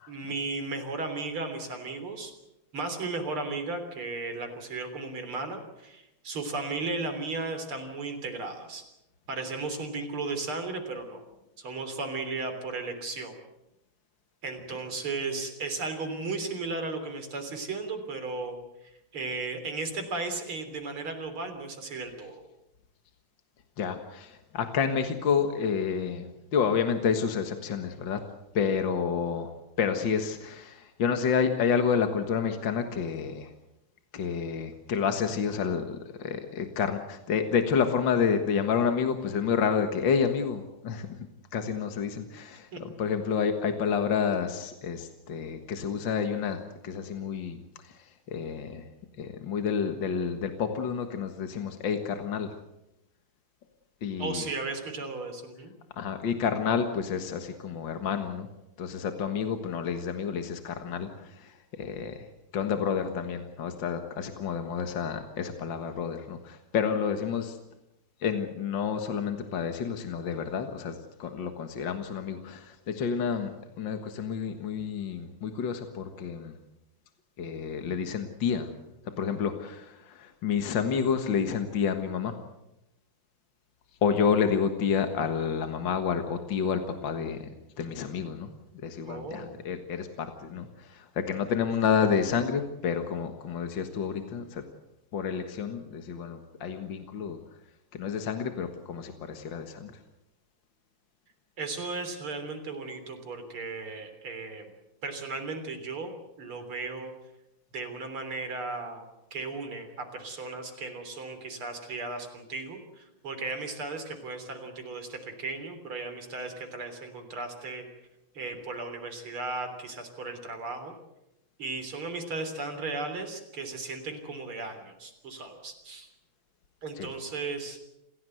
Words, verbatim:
Mi mejor amiga, mis amigos, más mi mejor amiga, que la considero como mi hermana, su familia y la mía están muy integradas. Parecemos un vínculo de sangre, pero no. Somos familia por elección. Entonces, es algo muy similar a lo que me estás diciendo, pero eh, en este país, eh, de manera global, no es así del todo. Ya. Acá en México, eh, digo, obviamente hay sus excepciones, ¿verdad? Pero, pero sí es, yo no sé, hay, hay algo de la cultura mexicana que, que, que lo hace así, o sea, el- eh, eh, carn- de, de hecho la forma de, de llamar a un amigo, pues es muy raro de que, hey amigo, casi no se dicen. Por ejemplo, hay, hay palabras este, que se usa, hay una que es así muy, eh, eh, muy del, del, del populus, ¿no? Que nos decimos, hey carnal. Oh, sí, Y había escuchado eso. Ujú. ajá, y carnal, pues es así como hermano, ¿no? Entonces a tu amigo, pues no le dices amigo, le dices carnal. Eh, ¿qué onda, brother? También, ¿no? Está así como de moda esa, esa palabra, brother, ¿no? Pero lo decimos en, no solamente para decirlo, sino de verdad, o sea, con- lo consideramos un amigo. De hecho, hay una, una cuestión muy, muy, muy curiosa porque eh, le dicen tía. O sea, por ejemplo, mis amigos le dicen tía a mi mamá. O yo le digo tía a la mamá o, al, o tío al papá de, de mis amigos, ¿no? Es igual, ya, Oh. e- eres parte, ¿no? O sea, que no tenemos nada de sangre, pero como, como decías tú ahorita, o sea, por elección, decir, bueno, hay un vínculo que no es de sangre, pero como si pareciera de sangre. Eso es realmente bonito porque eh, personalmente yo lo veo de una manera que une a personas que no son quizás criadas contigo, porque hay amistades que pueden estar contigo desde pequeño, pero hay amistades que tal vez encontraste eh, por la universidad, quizás por el trabajo, y son amistades tan reales que se sienten como de años, tú sabes. Sí. Entonces,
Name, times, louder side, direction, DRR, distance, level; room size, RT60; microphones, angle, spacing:
voice 1, 0.1-2.3 2.7-8.8 9.3-11.2 11.6-13.4 14.4-22.4 42.7-43.0 54.2-55.7 89.1-89.6 101.6-104.7 105.0-107.1 107.7-109.1 109.3-117.9 118.3-120.9 121.6-126.1 126.8-127.9, right 3 dB, 85° right, 6 dB, 4.3 m, -35 dB
voice 2, 23.8-28.2 28.5-29.5 29.8-33.5 34.1-48.9 49.2-52.5 54.0-54.4 56.0-58.5 58.8-67.6 68.2-73.5 73.8-76.5 77.4-78.7 79.2-82.4 84.0-87.5 87.8-88.5 88.7-94.6 95.1-97.4 97.9-100.0 127.0-127.1, left 6 dB, 65° left, 7 dB, 2.2 m, -29 dB
28.0 x 16.5 x 7.9 m, 0.90 s
omnidirectional pair, 2.3 m